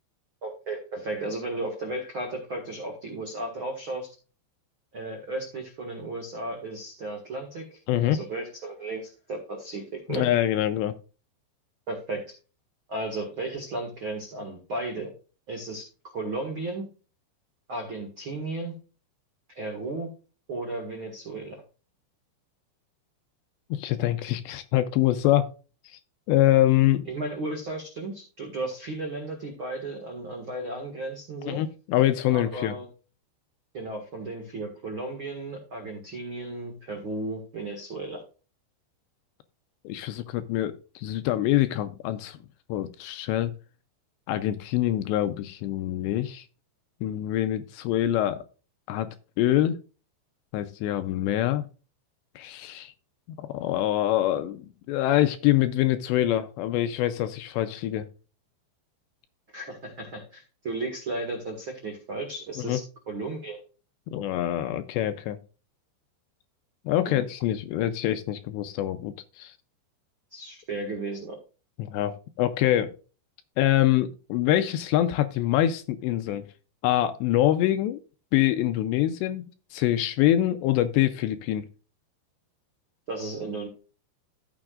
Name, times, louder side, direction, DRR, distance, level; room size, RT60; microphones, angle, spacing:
voice 1, 0.4-4.1 4.9-10.3 11.9-12.2 12.9-15.1 15.5-15.9 16.1-16.9 17.7-18.7 19.5-20.1 20.5-21.6 27.1-31.6 32.3-32.9 33.7-38.2 59.5-63.6 67.0-67.2 70.3-71.4 83.1-83.7, right 2 dB, 80° right, 2 dB, 1.1 m, -34 dB
voice 2, 7.9-8.2 10.1-11.0 23.7-25.5 26.3-27.1 31.5-32.7 39.9-42.4 42.7-43.5 44.3-46.5 47.0-48.4 48.9-49.1 49.4-49.8 50.5-51.7 52.4-52.9 53.4-58.1 62.6-62.8 64.1-65.4 66.9-69.5 71.8-73.0 73.6-76.4 76.8-78.0 78.3-79.5 79.7-81.6, left 13 dB, 80° left, 10 dB, 2.6 m, -25 dB
15.0 x 7.1 x 2.4 m, 0.35 s
omnidirectional pair, 5.4 m